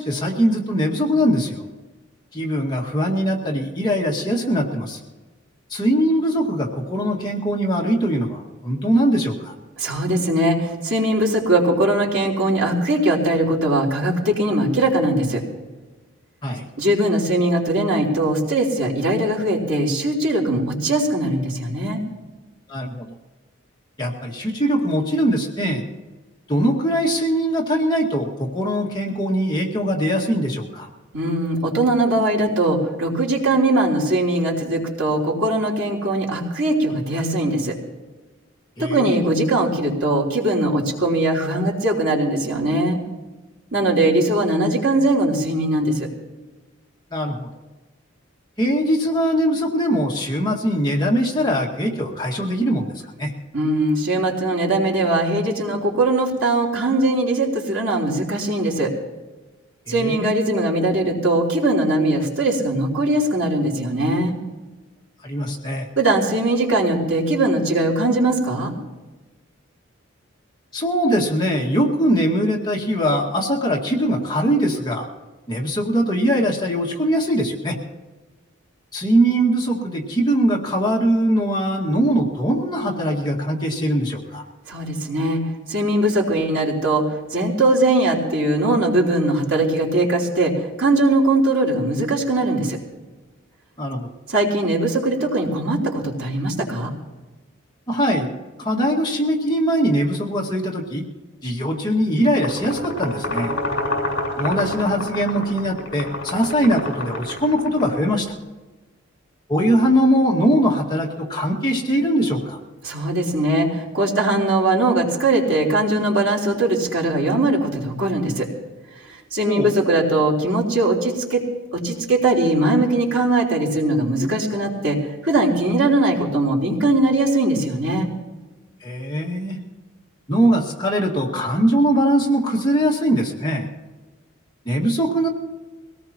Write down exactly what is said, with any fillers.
して最近ずっと寝不足なんですよ。気分が不安になったり、イライラしやすくなってます。睡眠不足が心の健康に悪いというのは本当なんでしょうか？そうですね。睡眠不足が心の健康に悪影響を与えることは科学的にも明らかなんです。はい。十分な睡眠が取れないと、ストレスやイライラが増えて集中力も落ちやすくなるんですよね。なるほど。やっぱり集中力も落ちるんですね。どのくらい睡眠が足りないと心の健康に影響が出やすいんでしょうか？うん、大人の場合だとろくじかん未満の睡眠が続くと心の健康に悪影響が出やすいんです。特にごじかんを切ると気分の落ち込みや不安が強くなるんですよね。なので理想はななじかんぜん後の睡眠なんです。なるほど。平日が寝不足でも週末に寝だめしたら悪影響は解消できるもんですかね？うん、週末の寝だめでは平日の心の負担を完全にリセットするのは難しいんです。睡眠がリズムが乱れると気分の波やストレスが残りやすくなるんですよね。ありますね。普段睡眠時間によって気分の違いを感じますか？そうですね。よく眠れた日は朝から気分が軽いですが、寝不足だとイライラしたり落ち込みやすいですよね。睡眠不足で気分が変わるのは脳のどんな働きが関係しているんでしょうか？そうですね。睡眠不足になると前頭前野っていう脳の部分の働きが低下して感情のコントロールが難しくなるんです。なるほど。最近寝不足で特に困ったことってありましたか？はい。課題の締め切り前に寝不足が続いたとき、授業中にイライラしやすかったんですね。友達の発言も気になって、些細なことで落ち込むことが増えました。こういう反応も脳の働きと関係しているんでしょうか？そうですね。こうした反応は脳が疲れて感情のバランスを取る力が弱まることで起こるんです。睡眠不足だと気持ちを落ち着け、落ち着けたり前向きに考えたりするのが難しくなって、普段気にならないことも敏感になりやすいんですよね。へえ。脳が疲れると感情のバランスも崩れやすいんですね。寝不足の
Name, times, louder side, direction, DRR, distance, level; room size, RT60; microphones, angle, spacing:
voice 1, 0.0-1.6 2.3-5.0 5.7-9.5 16.4-16.6 22.7-23.1 24.0-25.8 26.5-30.9 38.8-39.3 47.1-47.5 48.6-52.9 53.2-53.3 59.9-60.3 65.2-65.9 70.7-75.1 75.5-77.8 78.9-84.4 93.8-94.1 97.9-98.3 98.6-101.0 101.4-103.5 104.4-108.3 109.5-112.6 119.5-119.7 128.8-129.6 130.3-133.7 134.7-135.3, equal, 20° left, -1 dB, 1.9 m, -21 dB
voice 2, 9.8-15.4 16.8-22.0 31.1-37.8 38.8-43.0 43.7-46.1 53.5-58.9 59.9-64.3 66.0-68.7 84.7-85.4 85.7-87.0 87.3-90.5 90.8-92.8 94.3-96.9 112.8-118.5 119.3-121.4 121.7-125.0 125.2-128.1, right 1 dB, 70° right, -3 dB, 3.7 m, -20 dB
sound 1, 102.2-108.0, left 1 dB, 60° left, 6.0 m, -28 dB
23.0 x 18.0 x 3.0 m, 1.2 s
head